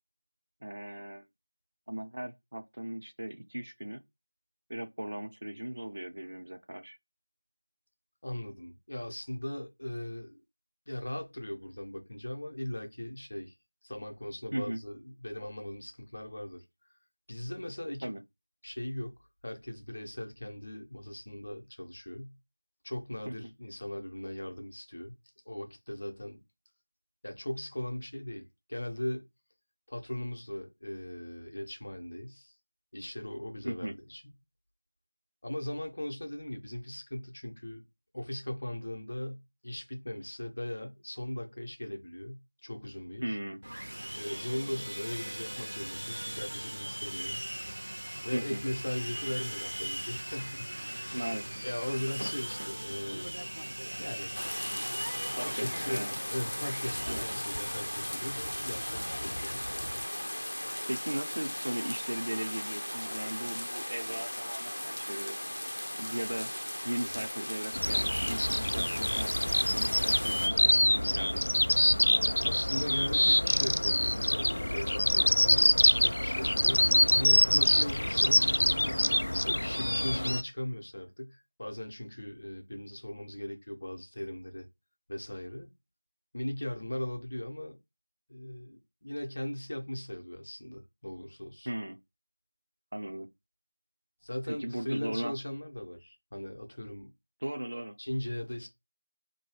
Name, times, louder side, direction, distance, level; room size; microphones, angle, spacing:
voice 1, 0.6-1.3 1.9-4.0 4.7-7.0 14.5-14.8 18.0-18.2 23.3-23.4 33.6-34.0 43.2-43.7 48.3-48.6 51.1-51.6 55.4-56.1 57.1-57.3 60.9-65.4 66.0-66.5 66.8-69.4 69.7-71.6 91.7-92.0 92.9-93.3 94.5-95.3 97.4-98.0, right 1 dB, 40° right, 0.4 m, -37 dB
voice 2, 8.2-10.4 10.9-13.5 13.8-16.6 17.3-18.1 18.6-22.4 22.8-25.1 25.5-26.4 27.2-29.2 29.9-32.5 32.9-34.3 35.4-37.8 38.1-43.4 44.2-47.4 48.2-50.7 51.0-51.3 51.6-53.3 54.0-54.3 54.7-54.9 55.2-59.6 67.0-67.3 72.4-78.9 79.4-84.7 85.1-85.7 86.3-87.8 88.3-91.7 94.2-97.1 98.0-98.7, left 1 dB, 30° left, 0.7 m, -38 dB
Sawing, 43.6-60.1, right 1 dB, 85° right, 0.7 m, -40 dB
sound 1, 54.3-70.5, left 1 dB, 90° left, 0.7 m, -37 dB
sound 2, 67.7-80.4, left 1 dB, 55° left, 0.3 m, -26 dB
3.9 x 2.6 x 4.7 m
figure-of-eight pair, 180°, 0 cm